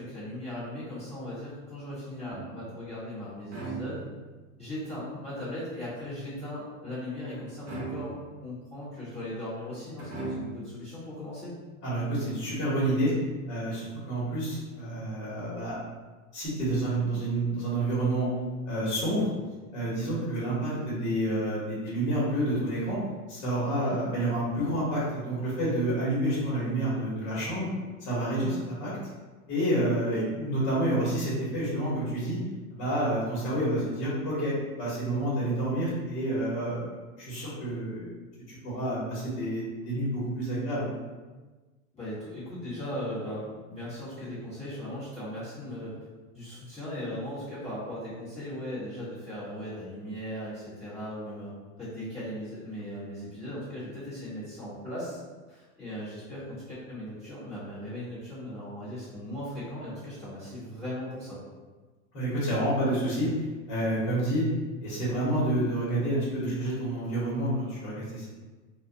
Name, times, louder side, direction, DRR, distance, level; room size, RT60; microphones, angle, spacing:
voice 1, 0.0-4.0 4.6-8.1 8.4-11.5 23.7-24.0 41.9-46.0 46.3-51.5 51.8-55.2 55.5-61.4, left 1 dB, 15° left, -12 dB, 1.1 m, -38 dB
sound 1, 2.3-2.9 3.5-4.4 7.7-8.5 10.0-10.8, right 3 dB, 35° right, 0.9 m, -38 dB
voice 2, 11.8-13.1 13.5-15.8 16.3-18.3 18.6-19.3 19.7-23.0 23.3-27.7 28.0-28.9 29.5-32.4 32.7-36.8 37.2-38.1 38.5-40.9 62.1-63.3 63.7-64.4 64.8-68.3, right 1 dB, 60° left, -7 dB, 1.2 m, -29 dB
2.4 x 2.2 x 2.6 m, 1.3 s
supercardioid pair, 125°, 42 cm